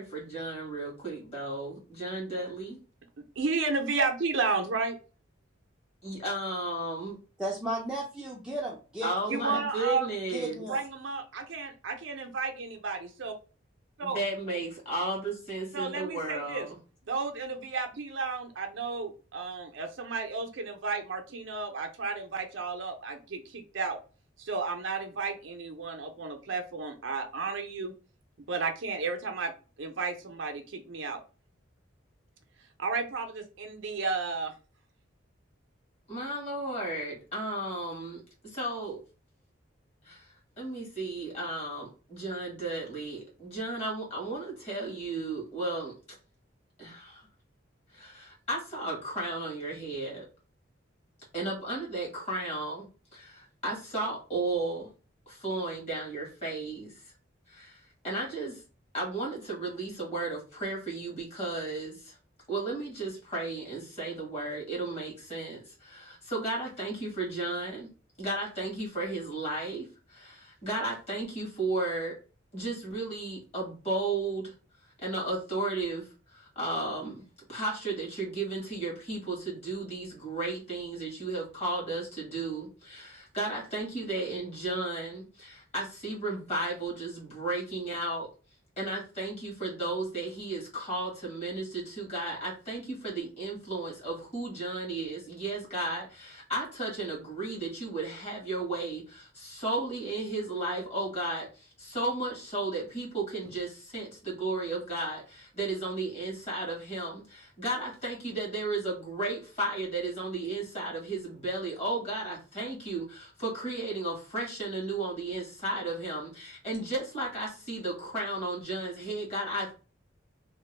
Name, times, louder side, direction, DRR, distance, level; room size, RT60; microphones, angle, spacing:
voice 1, 0.0-2.8 6.0-7.2 9.0-10.6 14.0-16.8 36.1-39.0 40.0-40.3 40.6-45.9 46.8-47.2 47.9-50.2 51.3-54.9 55.3-56.9 57.5-57.8 58.0-58.6 58.9-62.1 62.5-67.9 68.2-72.1 72.5-74.5 75.0-76.1 76.3-88.3 88.8-119.7, right 2 dB, 35° left, -3 dB, 1.6 m, -34 dB
voice 2, 3.2-5.0 9.3-10.1 10.7-13.3 14.0-14.2 15.7-16.7 17.1-24.0 24.4-27.9 28.4-29.5 29.8-31.2 32.8-34.5, right 4 dB, 70° right, 4 dB, 0.6 m, -32 dB
voice 3, 7.4-9.6 10.3-10.8, right 1 dB, 5° right, -5 dB, 0.5 m, -35 dB
2.9 x 2.2 x 3.2 m, 0.35 s
head